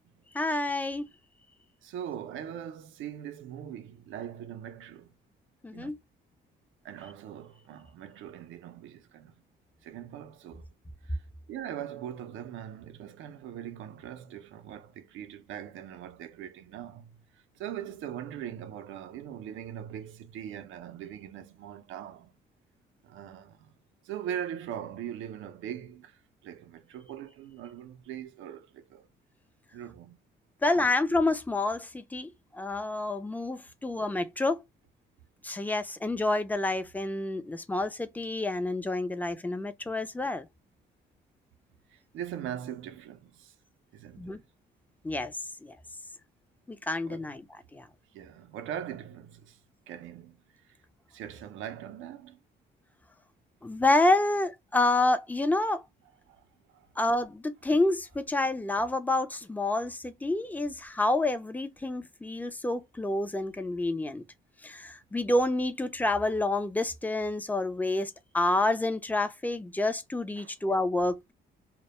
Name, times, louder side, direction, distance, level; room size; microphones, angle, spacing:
voice 1, 0.3-1.1 5.6-6.0 30.6-34.6 35.4-40.5 44.2-44.4 45.0-45.3 45.6-45.7 46.7-47.4 47.7-47.9 53.6-55.8 57.0-64.2 64.6-71.3, left 2 dB, 10° left, 0.4 m, -28 dB
voice 2, 1.8-5.1 5.7-5.9 6.8-9.3 9.8-10.7 11.1-11.2 11.5-17.2 17.6-22.3 23.0-23.7 24.0-29.1 29.7-30.2 30.8-30.9 41.9-43.5 43.9-44.4 47.1-47.3 48.1-49.6 49.9-50.4 51.1-52.4 56.3-56.4 56.7-56.9 70.4-70.5, right 10 dB, 80° right, 0.5 m, -41 dB
2.1 x 2.0 x 2.9 m
cardioid pair, 90°, 20 cm